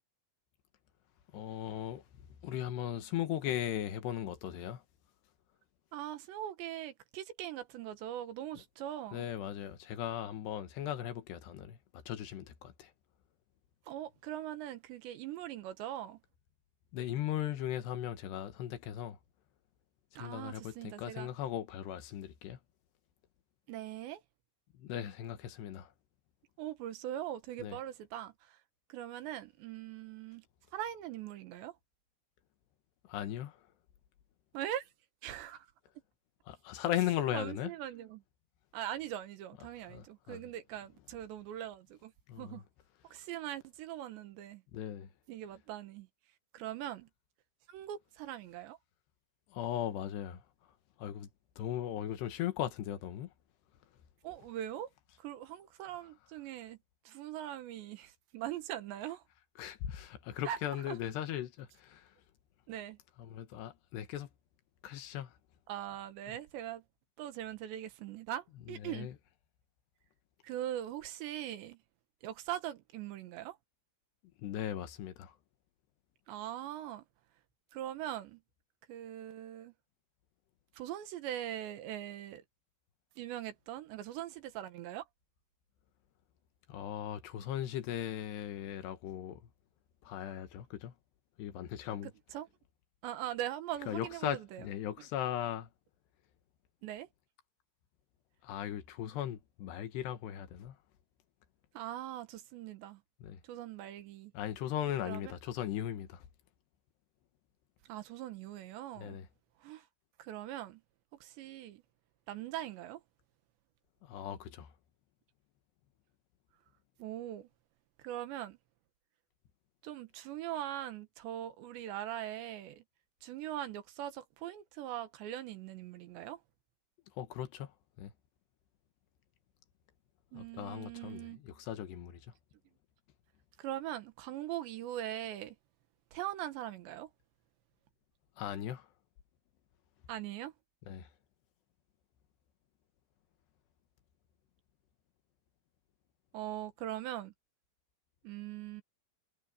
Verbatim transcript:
어, 우리 한번 스무고개 해보는 거 어떠세요? 아, 스무고개 그 퀴즈 게임 같은 거죠. 그거 너무 좋죠. 네, 맞아요. 제가 한번 생각을 해볼게요, 단어를. 맞춰주시면 될 것 같아요. 어, 그러면은 그게 인물인 거죠? 네, 인물 중에서 한 명 제가 선택해서 아, 생각을 해볼 좋습니다. 테니까 제가 생각하고 바로 말씀드릴게요. 네. 네, 생각했습니다. 오, 벌써요? 되게 네, 빠르시다. 그러면은 음, 살아있는 인물인가요? 아니요. 에? 아, 아, 살아있는 걸로 해야 되나요? 잠시만요. 아, 아니죠, 아니죠. 아, 당연히 아, 아니죠. 그 아, 근데 그니까 제가 너무 놀라가지고 어, 혹시나 해서 찍어봤는데 네. 이게 맞다니. 그러면 한국 사람인가요? 어, 맞아요. 아, 이거 너무, 어, 이거 좀 쉬울 것 같은데요, 너무? 어, 왜요? 그 한국 사람 중에 죽은 사람이 많지 않나요? 아, 그렇게 한데, 네, 사실, 저- 네. 아무래도, 아, 네, 계속 하시죠. 아, 네. 제가 또 질문 드리겠습니다. 네. 그 혹시 역사적 인물인가요? 네, 맞습니다. 아, 그러면 그 조선시대에 유명했던, 그러니까 조선시대 사람인가요? 어, 조선시대라고 봐야죠. 그죠? 이게 맞는지 한, 그쵸? 아, 아, 네. 한번 그러니까 확인해 역사, 보셔도 돼요. 네, 역사, 네. 아, 이거 조선 말기라고 해야 되나? 아, 좋습니다. 네. 조선 말기. 아니, 조선은 아닙니다. 그러면, 조선 이후입니다. 아, 조선 이후에요? 네네. 그러면 혹시 남자인가요? 아, 그죠. 오, 그러면 좀 중요한 저 우리나라의 중요한 역사적 포인트와 관련이 있는 인물인가요? 어, 그렇죠. 네. 아까 한 것처럼, 네. 음, 역사적 인물이죠. 그러면 광복 이후에 태어난 사람인가요? 아, 아니요. 아니에요? 네. 어, 그러면 음,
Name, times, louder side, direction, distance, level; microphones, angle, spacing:
voice 1, 1.3-2.0 2.4-4.8 9.1-12.9 16.9-19.2 20.1-22.6 24.7-25.9 27.6-27.8 33.1-33.6 36.5-37.7 39.9-40.4 42.3-42.6 44.7-45.1 49.5-50.4 51.0-51.3 51.6-53.3 59.6-62.1 63.2-64.3 64.8-65.4 66.3-66.4 68.7-69.2 74.4-75.4 86.7-89.4 90.0-90.9 91.4-92.1 93.9-95.7 98.4-100.8 103.2-103.4 104.3-106.3 109.0-109.3 114.0-114.7 127.2-128.1 130.3-132.3 138.4-138.9 140.9-141.1, left 11 dB, 75° left, 3.4 m, -38 dB
voice 2, 5.9-9.3 13.9-16.2 20.2-21.3 23.7-24.2 26.6-28.6 28.9-30.5 30.7-31.8 34.5-34.9 35.2-35.7 37.3-38.2 38.7-42.1 42.4-42.6 43.0-44.6 45.3-46.1 46.5-47.1 47.7-48.8 54.2-54.9 55.2-56.8 57.1-59.2 60.5-60.6 60.9-61.0 62.7-63.0 65.7-66.8 67.2-69.1 70.4-71.8 72.2-73.6 76.3-77.1 77.7-78.4 78.9-79.7 80.8-82.4 83.2-85.1 92.0-92.5 93.0-94.7 96.8-97.1 101.8-103.0 103.4-104.3 105.0-105.3 107.8-109.2 109.6-109.9 110.2-110.8 111.2-111.8 112.3-113.0 117.0-117.5 118.0-118.6 119.8-122.8 123.2-126.4 130.3-131.4 133.6-135.6 136.1-137.1 140.1-140.5 146.3-147.3 148.2-148.8, right 12 dB, 85° right, 3.6 m, -41 dB
omnidirectional pair, 5.0 m